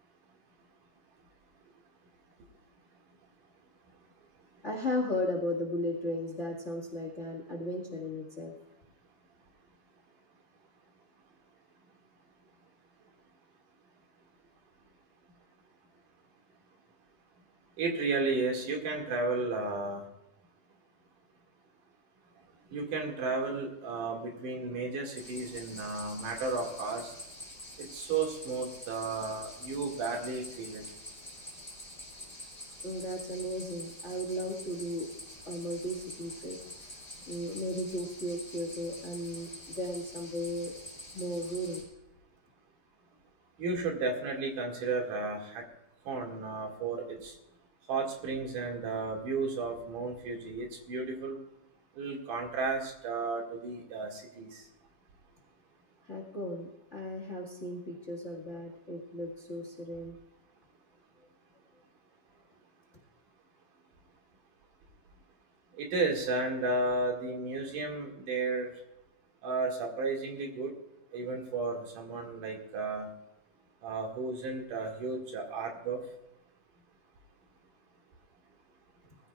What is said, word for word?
I have heard about the bullet trains. That sounds like an adventure in itself. It really is. You can travel. Uh, you can travel uh, between major cities in a matter of hours. It's so smooth. Uh, you barely feel it. Oh, that's amazing. I would love to do a multi-city trip. Mm, maybe Tokyo, Kyoto, and then somewhere more rural. You should definitely consider uh, Hakon uh, for its hot springs and uh, views of Mount Fuji. It's beautiful contrast uh, to the uh, cities. Hakone, I have seen pictures of that. It looks so serene. It is, and uh, the museum there are surprisingly good, even for someone like uh, uh, who isn't a huge art buff.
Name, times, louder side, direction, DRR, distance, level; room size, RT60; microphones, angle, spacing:
voice 1, 4.6-8.5 32.8-35.1 35.4-36.6 37.3-40.7 41.1-41.9 56.1-60.1, left 1 dB, 30° left, 0 dB, 1.6 m, -35 dB
voice 2, 17.8-20.0 22.7-27.1 27.8-30.8 43.6-45.6 46.1-47.4 47.9-51.4 52.0-54.6 65.8-68.7 69.4-70.7 71.1-73.1 73.8-76.0, right 3 dB, 75° right, 1 dB, 3.6 m, -33 dB
sound 1, 25.2-41.8, left 1 dB, 15° left, 4.6 m, -46 dB
21.0 x 14.5 x 2.4 m, 0.88 s
omnidirectional pair, 3.6 m